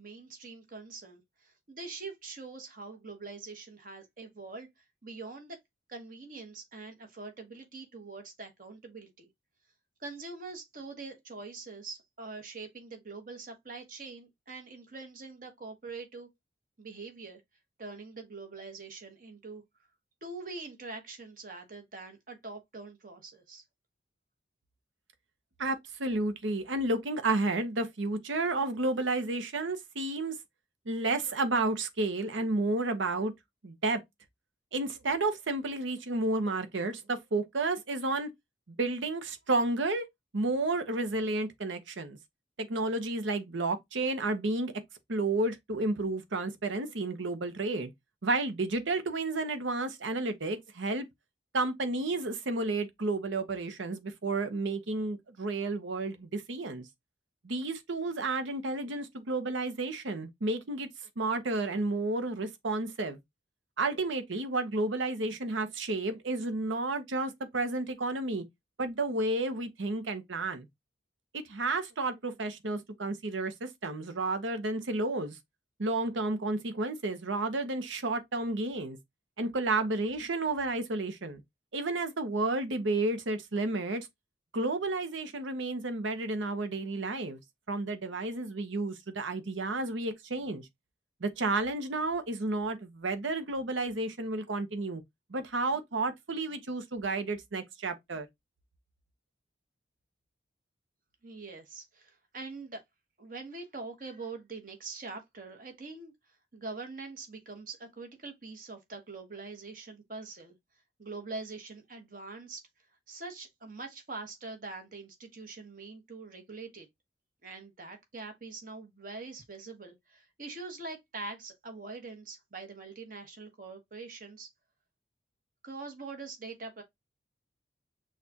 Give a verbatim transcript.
mainstream concern. This shift shows how globalization has evolved beyond the convenience and affordability towards the accountability. Consumers, through their choices, are shaping the global supply chain and influencing the cooperative behavior, turning the globalization into two way interactions rather than a top down process. Absolutely. And looking ahead, the future of globalization seems less about scale and more about depth. Instead of simply reaching more markets, the focus is on building stronger, more resilient connections. Technologies like blockchain are being explored to improve transparency in global trade, while digital twins and advanced analytics help companies simulate global operations before making real world decisions. These tools add intelligence to globalization, making it smarter and more responsive. Ultimately, what globalization has shaped is not just the present economy, but the way we think and plan. It has taught professionals to consider systems rather than silos, long term consequences rather than short term gains, and collaboration over isolation. Even as the world debates its limits, globalization remains embedded in our daily lives, from the devices we use to the ideas we exchange. The challenge now is not whether globalization will continue, but how thoughtfully we choose to guide its next chapter. Yes. And when we talk about the next chapter, I think governance becomes a critical piece of the globalization puzzle. Globalization advanced such a much faster than the institution meant to regulate it. And that gap is now very visible. Issues like tax avoidance by the multinational corporations, cross borders data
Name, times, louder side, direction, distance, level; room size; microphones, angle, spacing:
voice 1, 0.0-5.6 5.9-9.3 10.0-16.3 16.8-17.4 17.8-19.6 20.2-23.6 101.2-102.8 103.2-110.6 111.0-112.6 113.1-116.9 117.4-124.5 125.6-126.8, right 3 dB, 45° right, 1.2 m, -44 dB
voice 2, 25.6-30.4 30.9-33.3 33.6-34.0 34.7-38.3 38.7-40.1 40.3-42.2 42.6-44.7 45.1-47.9 48.2-51.0 51.5-56.8 57.4-60.9 61.2-63.2 63.8-68.4 68.8-70.7 71.3-75.4 75.8-79.0 79.4-81.4 81.7-84.1 84.5-87.4 87.7-90.6 91.2-95.0 95.3-98.3, right 2 dB, 80° right, 0.8 m, -31 dB
6.5 x 2.4 x 2.8 m
head